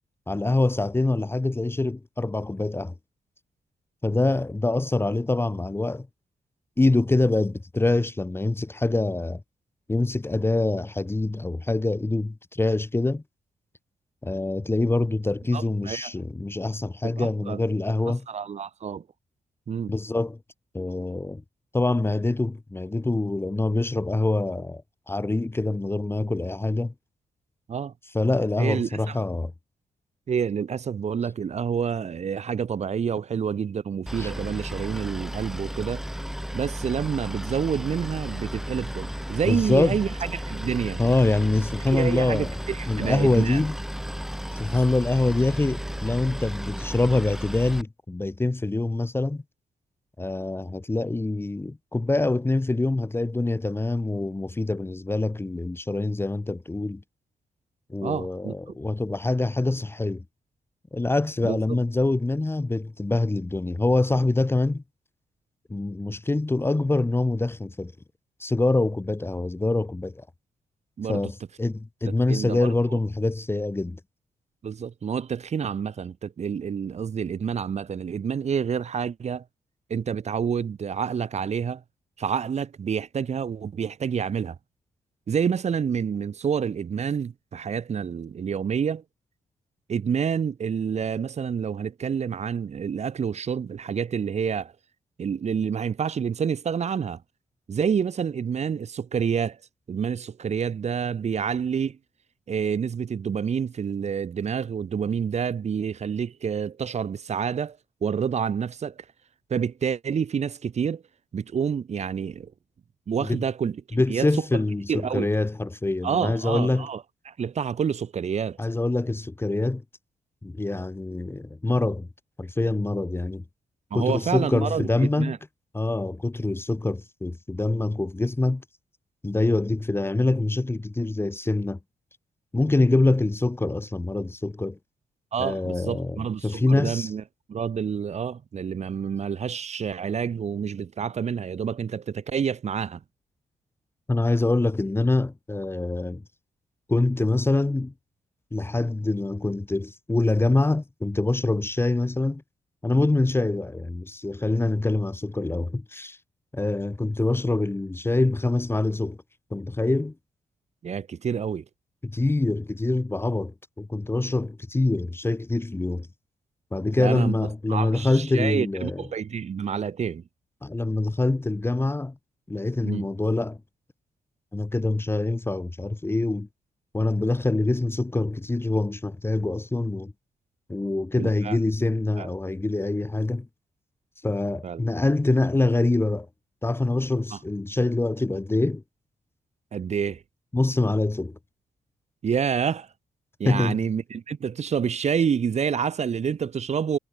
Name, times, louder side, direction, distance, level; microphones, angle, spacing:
voice 1, 0.3-2.9 4.0-6.1 6.8-9.4 9.9-13.2 14.2-18.3 19.9-20.4 20.7-21.4 21.7-26.9 28.1-29.5 34.2-34.3 39.5-40.0 41.0-42.5 42.9-43.7 44.6-49.4 50.2-57.0 57.9-60.2 60.9-64.8 65.7-67.9 68.4-70.3 71.1-74.0 113.2-113.4 113.9-116.9 118.6-119.8 120.4-122.1 122.4-123.4 123.9-125.4 125.7-128.6 129.2-131.8 132.5-134.8 135.4-137.1 144.1-146.2 146.9-147.9 148.5-152.4 152.8-156.2 156.5-159.2 159.5-160.1 162.0-166.1 166.7-169.0 170.6-172.1 172.5-173.6 174.5-176.5 176.9-180.1 180.7-183.5 184.2-186.3 186.6-188.8 190.5-191.3 193.4-193.8, left 2 dB, 20° left, 1.3 m, -25 dB
voice 2, 15.5-16.1 17.0-17.6 18.3-19.0 19.7-19.9 27.7-27.9 28.6-29.2 30.3-36.0 36.5-41.0 41.9-43.6 58.0-58.7 61.4-61.6 71.0-71.2 72.3-72.6 72.9-73.0 74.6-79.4 79.9-81.8 82.2-84.6 85.3-89.0 89.9-94.7 95.2-97.2 97.7-99.6 99.9-102.0 102.5-109.0 109.5-111.0 111.3-112.5 113.1-113.8 114.1-114.3 114.9-115.3 116.0-117.0 117.3-118.6 123.9-125.4 135.3-137.2 137.5-143.0 160.8-161.6 167.0-167.4 167.7-170.2 172.8-173.1 181.2-181.6 182.2-182.3 184.6-184.8 189.7-190.2 192.2-192.9 193.4-197.0, right 7 dB, 60° right, 3.9 m, -28 dB
Boat Water vehicle, 34.1-47.8, equal, 5° right, 3.5 m, -34 dB
cardioid pair, 80°, 13 cm